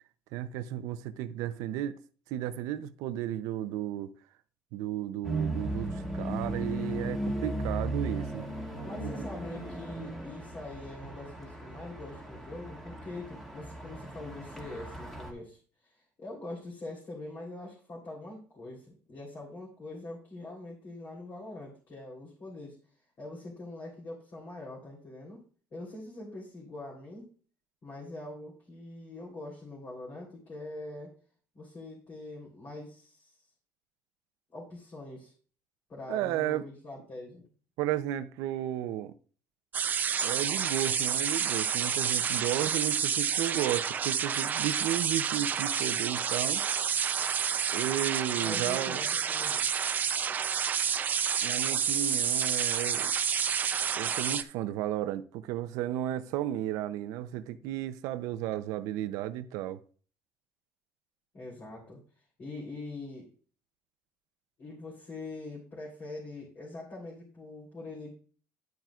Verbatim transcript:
Tem a questão que você tem que defender, se defender dos poderes do, do, do, do- dos outros caras e é complicado isso. Mas você sabia que isso aí é uma das coisas que mais gosto do jogo, porque, tipo, você, como você falou do C S no começo, eu gosto do C S também, mas eu acho que falta alguma coisa. E essa alguma coisa é o que realmente tem lá no Valorant, que é os poderes. É você ter um leque de opção maior, tá entendendo? Eu não sei se você pensa igual a mim, mas é algo que eu gosto no Valorant, que é você ter mais opções para É, desenvolver estratégia. por exemplo, é de gosto, não é de gosto. Muita gente gosta, muita gente não gosta. Porque tem gente que não existe isso de poder e tal. Eu Mas e já, como é que você não na minha opinião, é, eu sou muito fã do Valorant, porque você não é só mira ali, né? Você tem que saber usar as habilidades e tal. Exato. E, e, e você prefere exatamente por, por ele.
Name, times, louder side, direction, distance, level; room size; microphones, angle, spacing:
voice 1, 0.3-2.0 2.3-4.1 4.7-8.5 9.0-9.1 36.1-36.6 37.8-39.1 40.2-46.6 47.7-49.0 51.4-53.1 54.0-59.8, right 12 dB, 85° right, 0.6 m, -33 dB
sound 1, 5.2-15.3, right 1 dB, 5° left, 2.1 m, -36 dB
voice 2, 8.8-22.8 23.2-25.4 25.7-27.3 27.8-31.1 31.5-33.4 34.5-35.3 35.9-37.5 48.4-49.7 61.3-63.3 64.6-68.1, left 2 dB, 35° left, 3.3 m, -43 dB
sound 2, 39.7-54.4, right 7 dB, 30° right, 0.5 m, -29 dB
10.5 x 9.1 x 2.4 m
cardioid pair, 155°, 6 cm